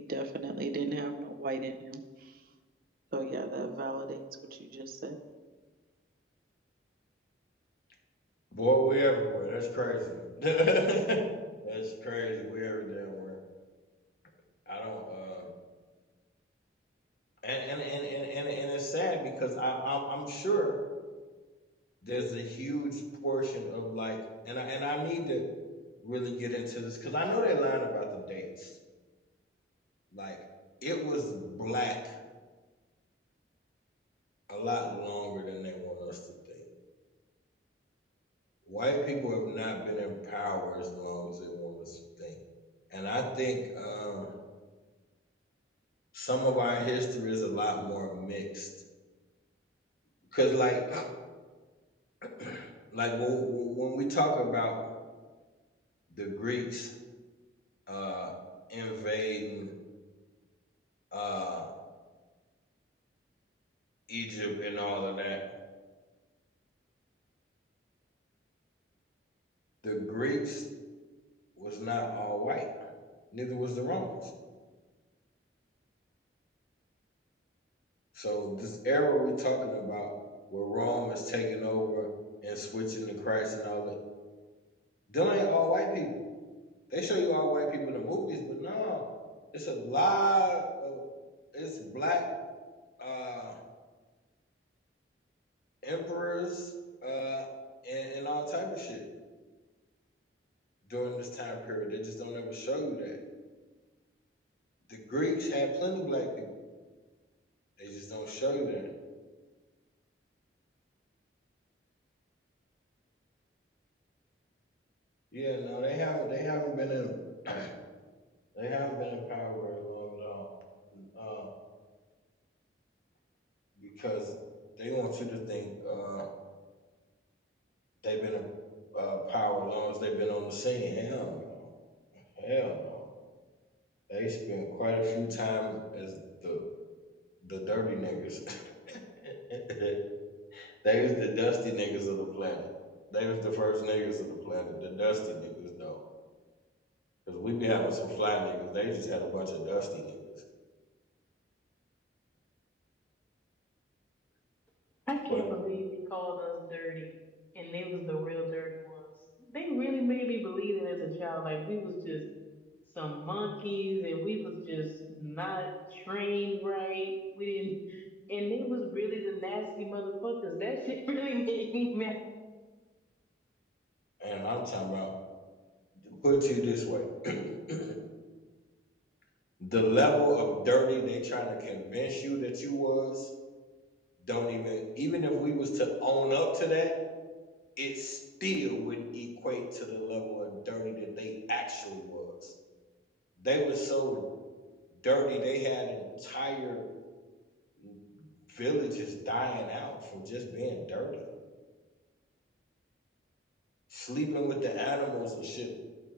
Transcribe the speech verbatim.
definitely didn't have no white in him. So yeah, that validates what you just said. Boy, we everywhere. That's crazy. That's crazy. We everywhere. I don't. Uh, and, and and and and and it's sad because I I'm, I'm sure there's a huge portion of like, and I and I need to really get into this because I know they lied about the dates. Like it was black a lot longer than they want us to think. White people have not been in power as long as they want us to think. And I think um, some of our history is a lot more mixed. Because like, like when, when we talk about the Greeks uh, invading uh, Egypt and all of that, the Greeks was not all white. Neither was the Romans. So this era we're talking about, where Rome is taking over and switching to Christ and all that, them ain't all white people. They show you all white people in the movies, but no, it's a lot of, it's black uh, emperors uh, and, and all type of shit during this time period. They just don't ever show you that. The Greeks had plenty of black people. They just don't show you that. Yeah, no, they haven't. They haven't been in. They haven't been in power very long at all, uh, because they want you to think uh, they've been in uh, power as long as they've been on the scene. Hell no, hell no. They spent quite a few time as the the dirty niggas. They was the dusty niggas of the planet. They was the first niggas of the planet, the dusty niggas though. Because we be having some fly niggas, they just had a bunch of dusty niggas. I can't but, believe they called us dirty, and they was the real dirty ones. They really made me believe it as a child, like we was just some monkeys, and we was just not trained right. We didn't, and they was really the nasty motherfuckers. That shit really made me mad. And I'm talking about, to put it to you this way, the level of dirty they trying to convince you that you was, don't even, even if we was to own up to that, it still would equate to the level of dirty that they actually was. They were so dirty, they had entire villages dying out from just being dirty. Sleeping with the animals and shit.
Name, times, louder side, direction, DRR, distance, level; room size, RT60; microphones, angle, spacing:
voice 1, 0.0-2.0 3.1-4.2 4.5-5.2, right 2 dB, 50° right, 6 dB, 0.5 m, -36 dB
voice 2, 8.5-11.3 11.6-13.4 14.7-15.5 17.4-20.8 22.0-25.5 26.0-28.7 30.1-30.4 30.8-32.2 34.5-36.2 36.5-36.6 38.7-42.4 42.9-44.3 46.1-48.7 50.3-51.1 52.2-54.8 56.1-56.9 57.9-58.3 58.7-59.7 61.1-61.7 64.1-65.4 69.8-70.6 71.6-72.7 73.3-74.1 78.2-80.1 80.5-82.1 82.4-84.0 85.1-86.2 86.9-89.1 89.5-91.0 91.5-92.4 93.0-93.6 95.8-96.7 97.0-97.5 97.8-99.1 100.9-103.2 104.9-106.5 107.8-108.9 115.3-117.1 117.4-117.7 118.5-120.5 120.9-121.5 123.8-124.3 124.8-126.3 128.0-128.4 128.9-131.7 132.4-133.1 134.1-136.6 137.4-140.0 140.5-142.7 143.1-146.0 147.3-150.3 155.3-155.5 174.2-175.1 176.0-178.0 179.6-183.3 184.2-187.0 187.8-192.5 193.4-194.2 195.0-196.8 197.8-198.0 198.5-201.2 203.9-205.7, equal, 50° left, 2 dB, 1.2 m, -32 dB
voice 3, 155.1-157.1 157.5-159.1 159.5-162.2 162.9-172.2, equal, 10° left, 1 dB, 1.0 m, -35 dB
12.5 x 4.3 x 4.6 m, 1.4 s
head